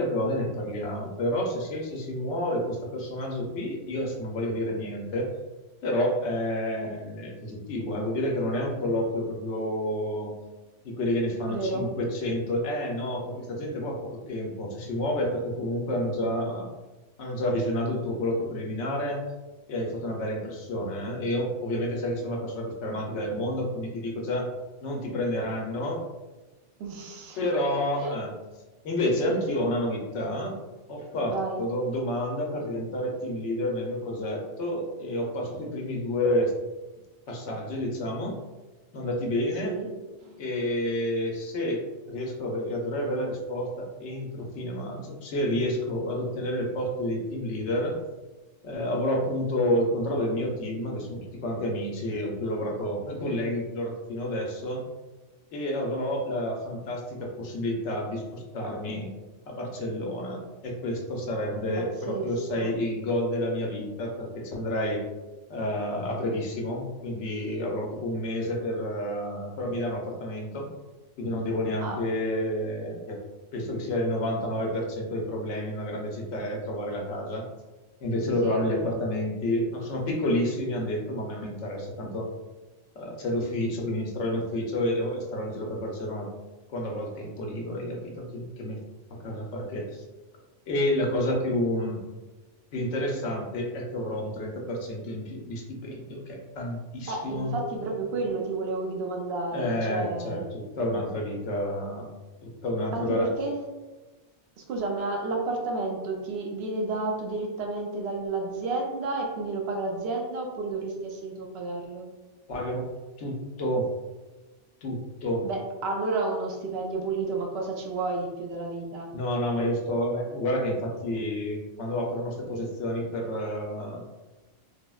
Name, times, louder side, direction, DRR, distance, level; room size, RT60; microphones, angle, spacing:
voice 1, 0.0-5.3 5.8-10.4 10.8-16.7 17.2-19.2 19.7-24.5 24.8-26.0 27.4-28.3 28.8-30.6 30.9-36.5 37.3-38.3 38.9-39.7 40.4-48.0 48.6-54.8 55.5-59.1 59.5-65.0 65.5-70.7 71.2-73.2 73.5-77.5 78.0-82.3 83.0-86.3 86.7-88.8 89.1-90.0 90.7-92.0 92.7-97.5 98.1-98.2 99.5-102.1 102.4-103.3 112.5-112.8 113.2-113.9 114.8-115.4 119.1-124.0, left 1 dB, 75° left, 0 dB, 0.9 m, -29 dB
voice 2, 11.5-11.9 26.8-27.4 28.0-28.1 31.3-31.6 39.6-39.9 40.2-40.3 61.8-62.3 62.5-62.7 71.8-72.0 78.4-78.9 97.1-100.4 102.9-103.6 104.6-112.0 115.4-119.1, right 3 dB, 65° right, 1 dB, 0.8 m, -31 dB
3.4 x 2.0 x 2.3 m, 1.2 s
omnidirectional pair, 1.2 m